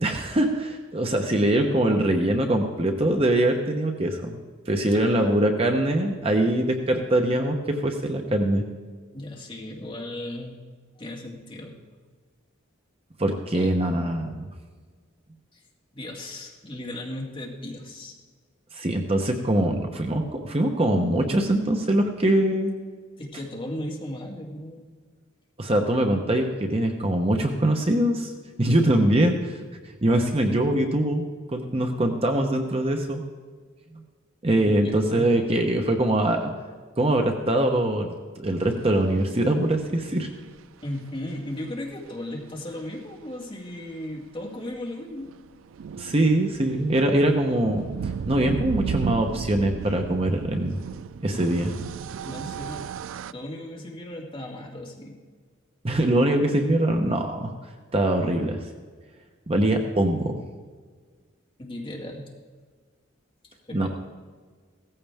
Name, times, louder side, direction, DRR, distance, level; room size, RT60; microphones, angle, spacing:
voice 1, 0.0-4.4 4.7-8.6 13.2-14.4 18.7-22.7 25.6-28.3 28.6-29.6 30.0-33.2 34.4-36.5 37.0-38.1 38.4-40.3 46.0-47.8 48.3-50.8 51.2-51.7 55.8-57.5 57.9-58.6 59.5-60.4 63.7-63.9, right 1 dB, 30° right, 4 dB, 0.9 m, -23 dB
voice 2, 4.9-5.3 9.1-10.6 11.0-11.8 13.5-14.0 15.5-15.6 15.9-18.2 23.2-24.9 34.6-35.3 40.8-45.3 51.6-51.7 52.2-52.9 53.3-55.2 61.6-62.3 63.6-63.9, left 1 dB, 25° left, -2 dB, 2.2 m, -36 dB
sound 1, 40.6-40.7 41.9-42.0 42.3-42.4 42.6-42.7 45.2-53.3, right 7 dB, 75° right, 0.4 m, -34 dB
16.5 x 14.5 x 3.5 m, 1.5 s
head